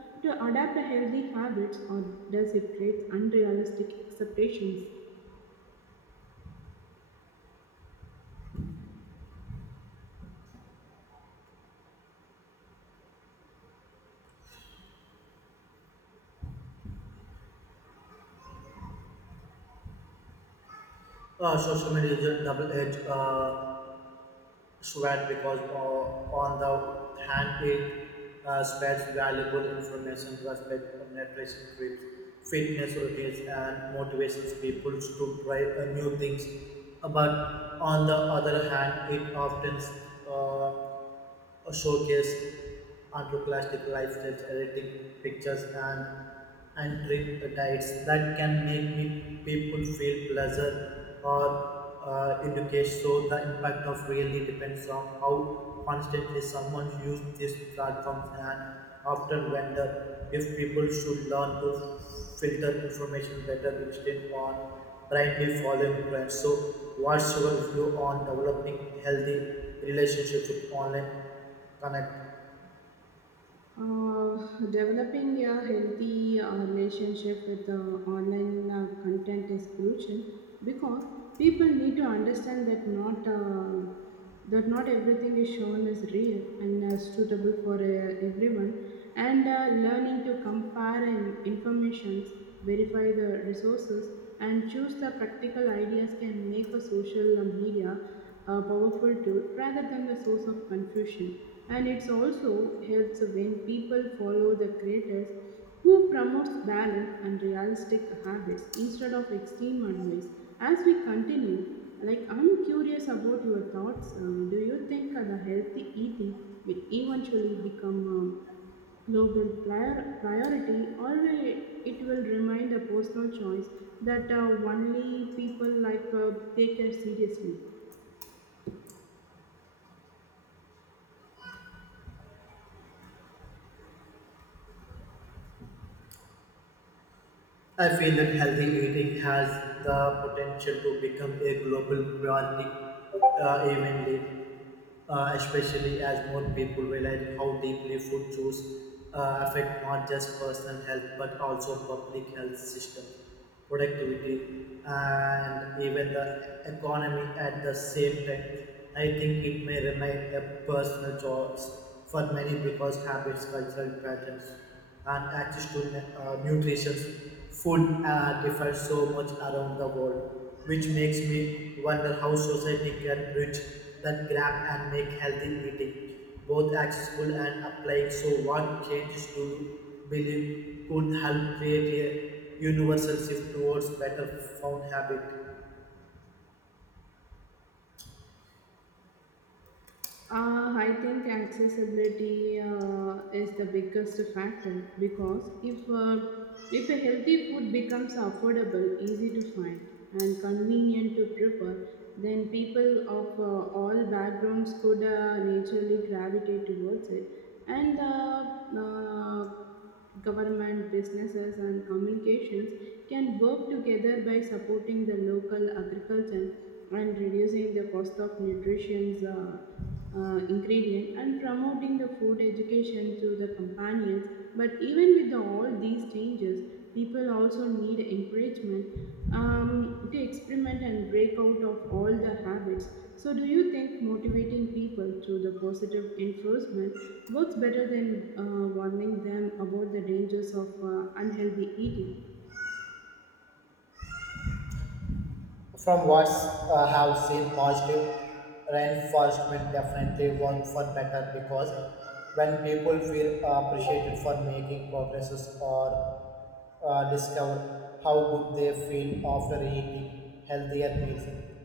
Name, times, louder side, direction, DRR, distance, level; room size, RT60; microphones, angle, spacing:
voice 1, 0.2-3.9 4.2-4.8 73.8-80.2 80.6-81.0 81.4-83.9 84.4-88.7 89.2-92.2 92.6-94.1 94.4-98.0 98.5-101.3 101.7-105.3 105.8-110.2 110.6-111.6 112.0-115.7 115.9-116.3 116.6-118.3 119.1-121.6 121.8-123.7 124.0-127.6 128.7-128.8 190.3-196.2 196.7-199.9 200.1-201.8 202.2-207.2 207.7-209.5 210.2-212.7 213.1-216.5 216.9-219.6 220.1-224.2 224.5-226.6 226.9-228.8 229.3-232.8 233.2-236.9 237.3-242.1, right 5 dB, 55° right, 5 dB, 0.5 m, -29 dB
voice 2, 18.4-18.9 20.7-20.8 21.4-23.6 24.8-27.8 28.4-31.9 32.5-36.5 37.0-37.4 37.8-39.9 40.2-40.7 41.6-42.3 43.1-44.9 45.2-46.1 46.8-49.1 49.5-50.8 51.2-51.6 52.0-55.4 55.9-58.6 59.0-59.9 60.3-61.7 62.0-64.6 65.1-66.6 67.0-69.4 69.8-70.4 70.7-71.1 71.8-72.1 131.4-131.6 137.8-139.5 139.8-142.7 143.1-144.2 145.1-148.6 149.1-153.1 153.7-154.4 154.8-156.3 156.6-158.4 158.9-161.7 162.1-164.4 165.1-167.0 167.6-170.2 170.6-171.5 171.8-173.5 174.0-175.9 176.5-179.6 180.0-180.4 180.9-182.1 182.6-184.3 184.6-185.2 196.6-196.8 219.8-219.9 229.2-229.5 230.7-230.8 242.5-242.8 244.0-245.2 245.9-248.4 248.7-251.7 252.0-256.0 256.8-257.6 258.0-260.1 260.5-261.2, right 1 dB, 10° right, 2 dB, 1.1 m, -29 dB
11.5 x 5.8 x 5.3 m, 2.3 s
wide cardioid pair, 90°, 35 cm